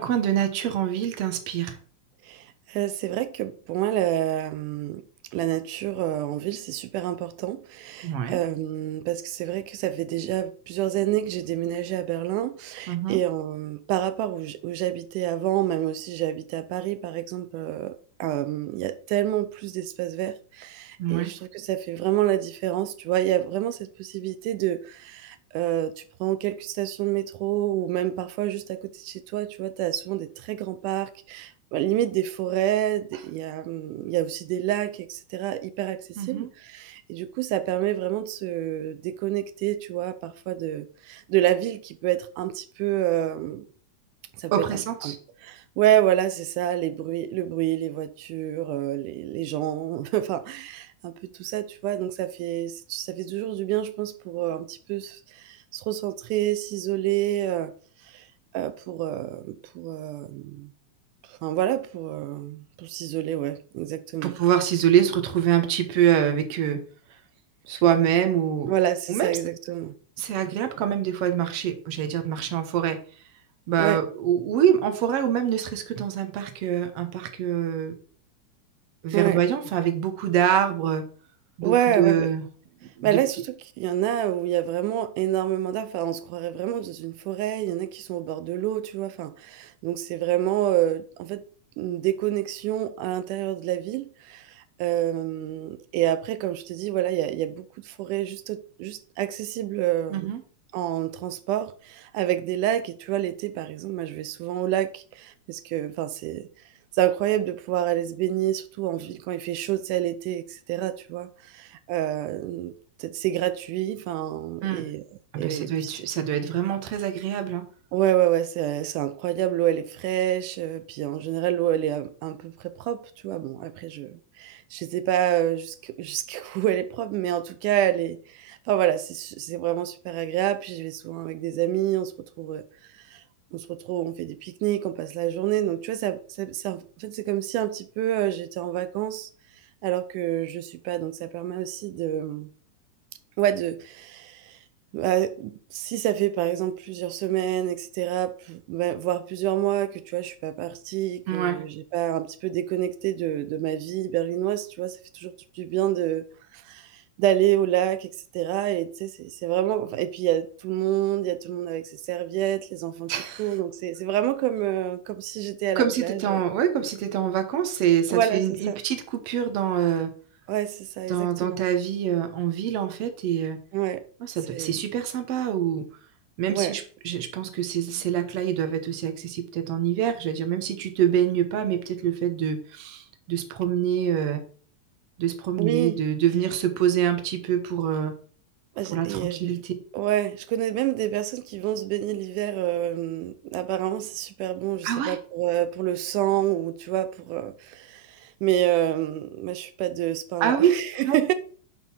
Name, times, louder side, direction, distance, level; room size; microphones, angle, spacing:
voice 1, 0.0-1.8 8.0-8.4 12.9-13.2 21.0-21.3 36.2-36.5 44.5-45.2 64.2-66.8 67.7-68.7 69.1-69.3 70.2-73.0 73.7-78.0 79.0-81.0 81.6-82.4 82.8-83.2 100.1-100.4 114.6-114.8 115.3-117.6 151.3-151.6 163.1-163.4 165.8-170.1 171.1-173.6 174.2-175.8 176.4-184.4 185.2-188.1 188.9-189.7 194.8-195.2 200.4-200.7 201.1-201.2, right 10 dB, 60° right, 1.8 m, -25 dB
voice 2, 2.3-5.0 5.3-17.9 18.2-36.0 36.3-43.7 44.4-45.2 45.4-57.7 58.1-58.2 58.5-60.7 61.3-64.3 68.7-69.9 73.8-74.0 79.1-79.4 81.6-82.3 83.0-83.4 83.8-91.4 91.8-100.3 100.7-106.5 106.9-112.7 113.0-115.0 115.4-115.9 117.9-132.6 133.1-133.2 133.5-139.3 139.8-142.5 143.4-144.6 144.9-156.3 156.5-163.1 163.4-166.4 168.1-168.8 170.5-171.7 173.7-174.0 174.5-174.7 176.5-176.8 185.6-186.0 188.8-189.6 189.9-201.3, right 13 dB, 85° right, 2.2 m, -27 dB
11.0 x 3.9 x 5.5 m
omnidirectional pair, 3.6 m